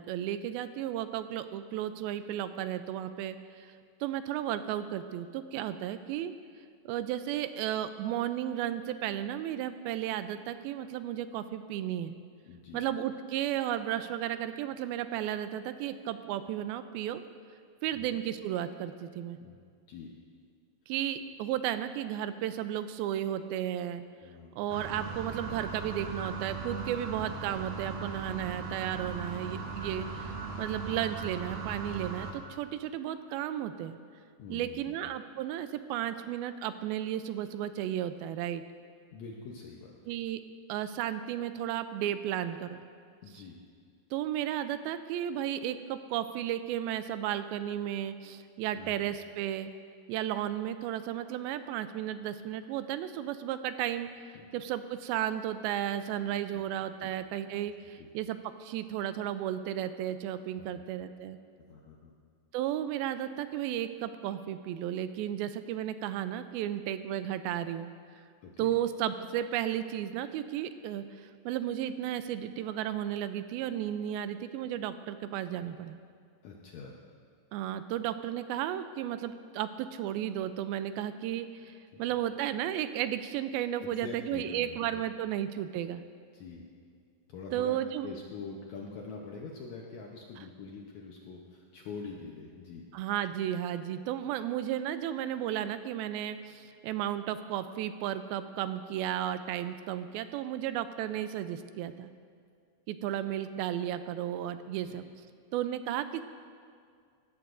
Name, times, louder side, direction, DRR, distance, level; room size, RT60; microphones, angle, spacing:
voice 1, 0.0-3.7 4.0-6.3 6.9-12.1 12.7-17.2 17.8-19.4 20.9-24.0 24.6-34.0 34.5-38.6 40.1-40.4 40.7-42.8 44.1-49.7 50.1-54.1 54.5-61.4 62.5-67.9 68.6-76.0 77.5-81.7 82.0-86.0 87.5-88.1 92.9-102.1 102.9-105.0 105.5-106.2, right 11 dB, 90° right, 11 dB, 2.4 m, -34 dB
voice 2, 12.5-12.9 17.9-18.1 19.4-19.6 19.9-20.1 24.2-24.5 34.4-35.1 39.1-40.0 43.2-43.6 48.7-49.0 54.3-54.5 56.3-57.1 58.0-58.1 60.6-60.8 61.6-62.1 68.4-68.7 76.4-77.0 81.9-82.2 83.8-85.0 86.3-86.7 87.3-87.7 88.0-92.8 104.8-105.0, left 4 dB, 70° left, -1 dB, 1.8 m, -45 dB
Water pump drone, 24.7-32.3, right 4 dB, 70° right, 3.0 m, -38 dB
17.5 x 14.0 x 2.6 m, 2.2 s
omnidirectional pair, 4.3 m